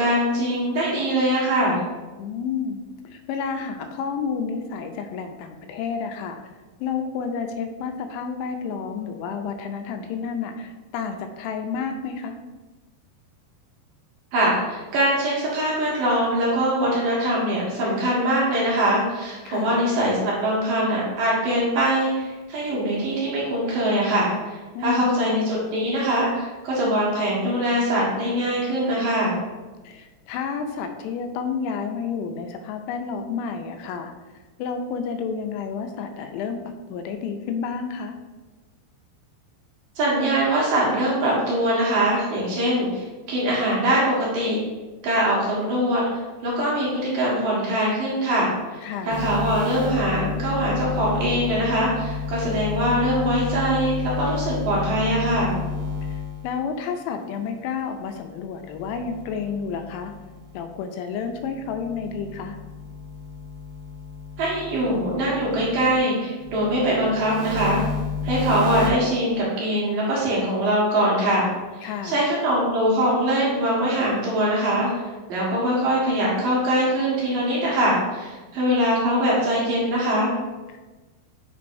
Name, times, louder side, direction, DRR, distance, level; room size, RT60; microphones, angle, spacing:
voice 1, 0.0-1.8 14.3-29.4 40.0-44.6 45.0-55.5 64.4-67.8 68.2-71.5 71.7-74.9 75.3-80.3, right 1 dB, 65° right, -6 dB, 2.4 m, -22 dB
voice 2, 2.2-6.4 6.8-12.4 19.5-19.8 24.7-25.1 29.8-34.1 34.6-38.2 48.8-49.3 56.0-60.1 60.5-62.6 71.8-72.2 80.7-80.8, left 6 dB, 85° left, 6 dB, 2.9 m, -30 dB
sound 1, 49.1-56.6 58.6-60.7 61.2-66.0 66.4-68.9, left 4 dB, 80° right, 2.2 m, -31 dB
8.3 x 5.4 x 2.6 m, 1.2 s
omnidirectional pair, 5.5 m